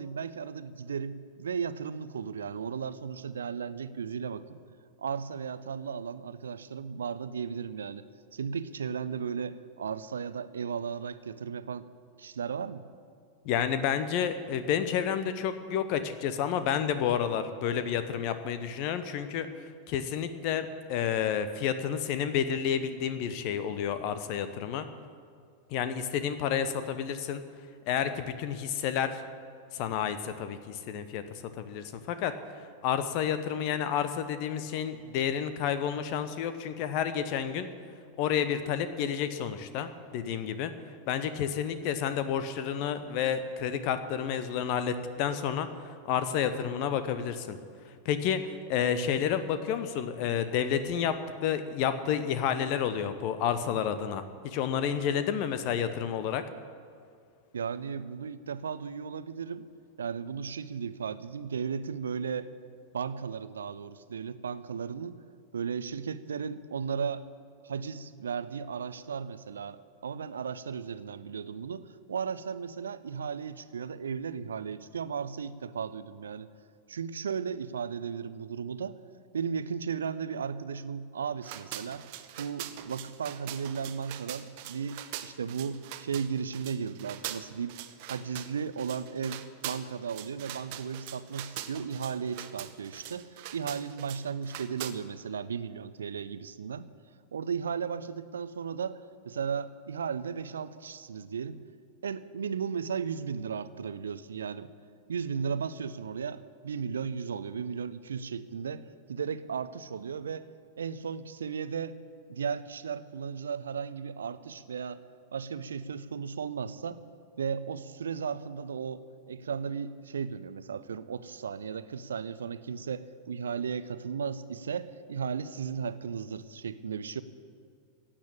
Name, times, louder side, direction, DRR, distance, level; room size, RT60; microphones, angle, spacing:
voice 1, 0.0-4.6 5.0-8.0 8.3-11.9 12.2-12.8 57.5-59.6 60.0-62.5 62.9-65.2 65.5-67.3 67.6-76.5 76.9-79.0 79.3-82.1 82.4-87.8 88.1-96.9 97.3-101.6 102.0-104.7 105.1-110.5 110.8-112.0 112.3-115.0 115.3-117.0 117.4-127.2, right 6 dB, 70° right, 14 dB, 0.7 m, -35 dB
voice 2, 13.4-19.5 19.9-24.8 25.7-27.4 27.9-29.2 29.7-31.2 31.6-32.3 32.8-37.7 38.2-40.7 41.1-47.6 48.0-51.2 51.4-56.4, left 8 dB, 45° left, 11 dB, 0.9 m, -30 dB
sound 1, 81.4-94.9, right 13 dB, 50° right, 0.9 m, -42 dB
16.0 x 8.9 x 8.7 m, 2.2 s
figure-of-eight pair, 90°, 0 cm